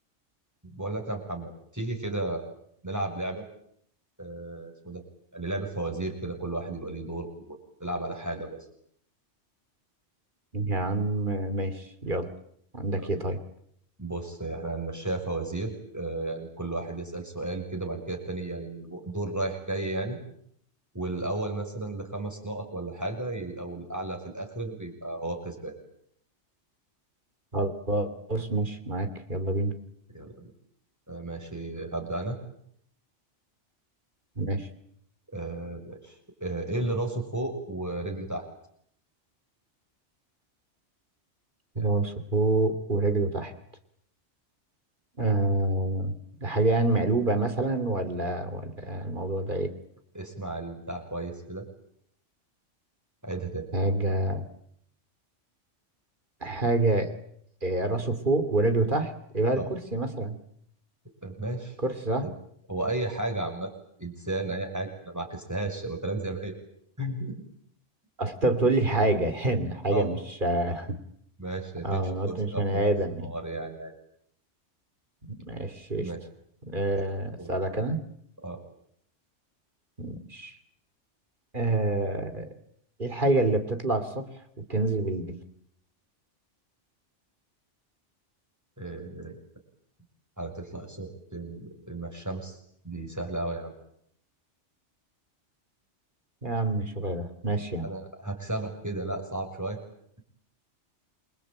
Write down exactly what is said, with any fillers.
بقول لك يا محمد، تيجي كده نلعب لعبة. آه، اسمه ده يعني لعبة فوازير كده، كل واحد يبقى ليه دور ونلعب على حاجة بس. يا عم، ماشي يلا. عندك ايه طيب؟ بص، يعني هنمشيها فوازير. آه، يعني كل واحد يسأل سؤال كده، بعد كده التاني يعني دور رايح جاي يعني. والأول مثلا لخمس نقط ولا حاجة، ي- أو الأعلى في الآخر يبقى هو كسبان. خلاص ماشي معاك، يلا بينا. يلا. آه، ماشي، هبدأ أنا. ماشي. آه، ماشي. آه، إيه اللي راسه فوق ورجله تحت؟ راسه فوق ورجله تحت. آه ده حاجة يعني مقلوبة مثلا ولا ولا الموضوع ده ايه؟ اسمع البتاع كويس كده، عيدها تاني. حاجة حاجة آه، راسه فوق ورجله تحت، يبقى اه، الكرسي مثلا. ماشي. كرسي صح؟ هو اي حاجه عامه، انسان، اي حاجه، انا ما عكستهاش، هو كلام زي ما هي. اصل انت بتقول لي حاجة يعني حاجة اه، مش ماشي، تمشي اه قلت كرسي مش او بني آدم يعني. مسمار يعني عادي. ماشي قشطة. ماشي. آه، أسألك أنا. اه. ماشي. آه، ايه الحاجة اللي بتطلع الصبح وتنزل بالليل؟ إيه، هتطلع الصبح تلمع الشمس، دي سهله قوي يا عم. يا عم شغالة ماشي يعني. انا هكسبك كده، لا صعب شويه.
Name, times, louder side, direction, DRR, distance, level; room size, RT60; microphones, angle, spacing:
voice 1, 0.7-2.4 2.8-3.4 4.2-5.0 5.3-8.6 13.0-13.1 14.0-20.2 20.9-25.7 30.1-30.3 31.1-32.4 35.3-38.4 41.8-41.9 50.1-51.6 53.2-53.7 59.6-59.7 61.2-61.7 62.2-62.3 62.7-63.7 64.0-66.5 67.0-67.4 69.9-70.3 71.4-72.8 73.2-73.9 76.0-76.2 77.0-77.1 77.4-77.5 78.4-78.6 88.8-89.4 90.4-92.6 92.8-93.7 97.8-99.8, right 2 dB, 15° right, 2 dB, 6.4 m, -34 dB
voice 2, 10.5-12.3 12.7-13.4 27.5-29.8 34.4-34.7 41.7-43.5 45.2-46.1 46.4-49.7 53.7-54.5 56.4-57.1 57.6-60.4 61.8-62.3 68.2-71.0 71.8-73.3 75.5-76.1 76.7-78.0 80.0-80.6 81.5-82.5 83.0-84.3 84.6-85.4 96.4-97.9, right 2 dB, 45° right, 9 dB, 3.1 m, -27 dB
28.0 x 23.5 x 8.9 m, 0.70 s
omnidirectional pair, 1.2 m